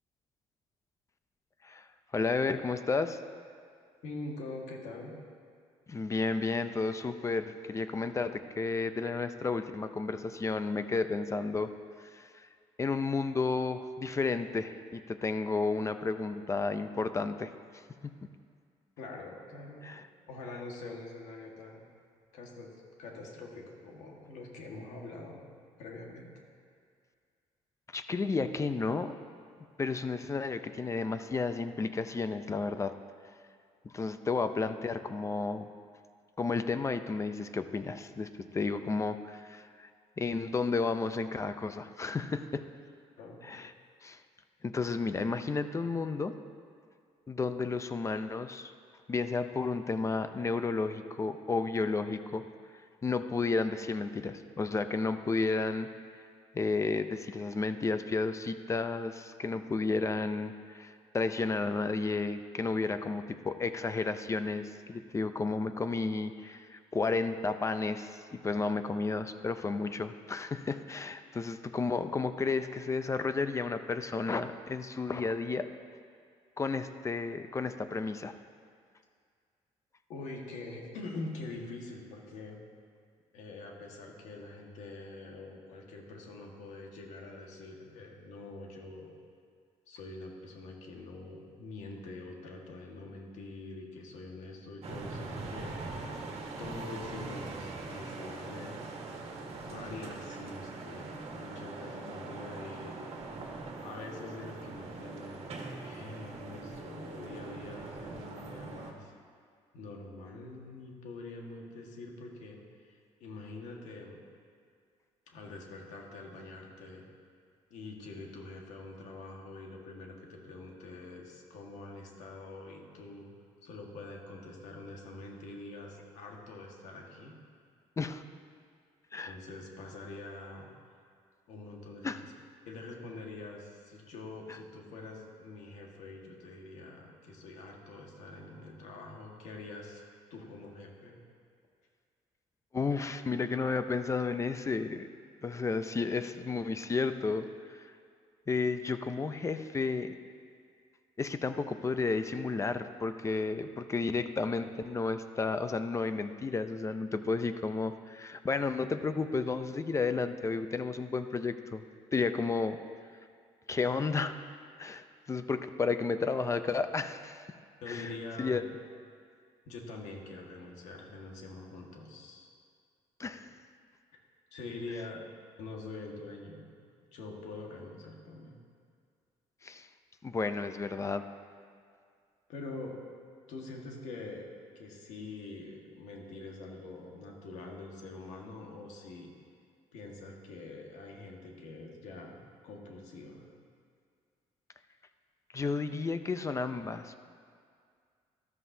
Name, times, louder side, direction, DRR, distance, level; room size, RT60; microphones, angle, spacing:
voice 1, 2.1-3.2 5.9-11.7 12.0-12.5 12.8-18.1 19.8-20.0 27.9-29.1 29.8-32.9 33.8-35.7 36.4-39.9 40.2-42.6 43.4-43.7 44.0-44.2 44.6-46.3 47.3-48.7 49.1-52.4 53.0-55.9 56.5-75.7 76.6-78.3 128.0-128.2 129.1-129.3 132.0-132.2 142.7-145.1 145.4-147.9 148.5-150.1 151.2-161.8 162.1-162.8 163.7-164.3 164.8-167.4 167.9-168.6 173.2-173.5 179.6-179.9 180.2-181.2 195.5-197.2, left 4 dB, 25° left, 10 dB, 0.6 m, -32 dB
voice 2, 4.0-5.2 19.0-19.9 20.3-21.8 22.3-22.7 23.0-25.5 25.8-26.3 43.2-43.5 80.1-82.6 83.3-89.2 89.9-96.0 96.6-99.0 99.7-103.0 103.8-109.1 109.7-114.2 115.3-117.0 117.7-123.3 123.6-127.4 129.2-130.7 131.5-132.3 132.7-140.0 140.3-141.2 167.8-168.6 169.6-172.5 174.5-175.2 175.6-176.7 177.1-178.6 182.5-183.0 183.5-184.5 184.7-189.3 189.9-193.5, left 3 dB, 90° left, 0 dB, 1.7 m, -45 dB
sound 1, 94.8-108.9, right 3 dB, 60° right, 1.6 m, -42 dB
13.0 x 13.0 x 2.8 m, 2.1 s
cardioid pair, 110°, 12 cm